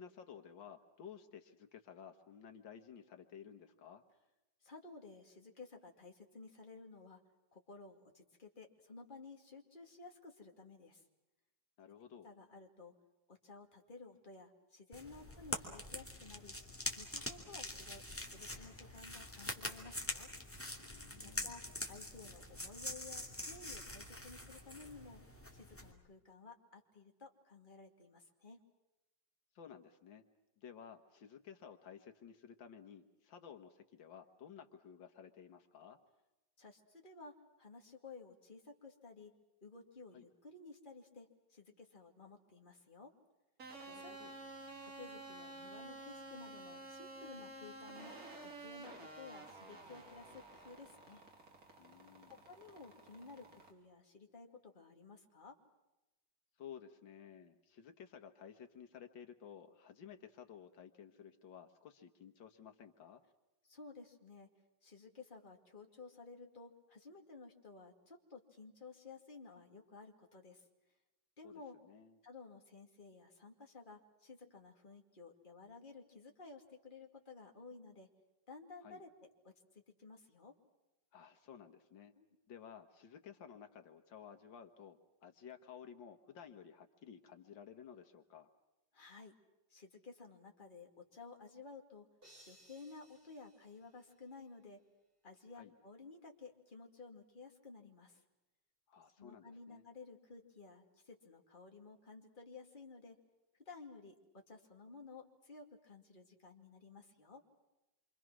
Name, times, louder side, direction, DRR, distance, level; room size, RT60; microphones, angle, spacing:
voice 1, 0.0-4.0 11.8-12.3 20.8-21.6 29.6-30.2 30.6-36.0 40.1-40.3 43.9-44.4 51.8-52.4 56.6-63.2 71.4-72.2 78.8-79.0 81.1-82.1 82.5-88.5 95.5-95.7 98.9-99.8, left 8 dB, 85° left, 6 dB, 2.1 m, -55 dB
voice 2, 4.6-7.2 7.5-11.0 12.2-12.9 13.3-16.5 17.0-20.3 21.2-25.2 25.5-28.6 36.6-39.3 39.6-43.1 44.0-44.2 44.8-51.2 52.3-55.6 63.7-64.5 64.8-70.6 71.4-71.8 72.2-78.1 78.5-80.5 82.2-82.3 88.9-89.3 89.7-92.1 92.5-94.8 95.2-98.2 99.2-103.2 103.7-107.4, left 4 dB, 25° left, 1 dB, 2.6 m, -55 dB
sound 1, 14.9-25.9, left 1 dB, 5° left, 2.5 m, -45 dB
sound 2, 43.6-53.7, right 2 dB, 50° right, 3.3 m, -52 dB
sound 3, 92.2-94.5, right 1 dB, 30° right, 4.5 m, -64 dB
28.0 x 25.5 x 6.2 m, 1.0 s
omnidirectional pair, 2.0 m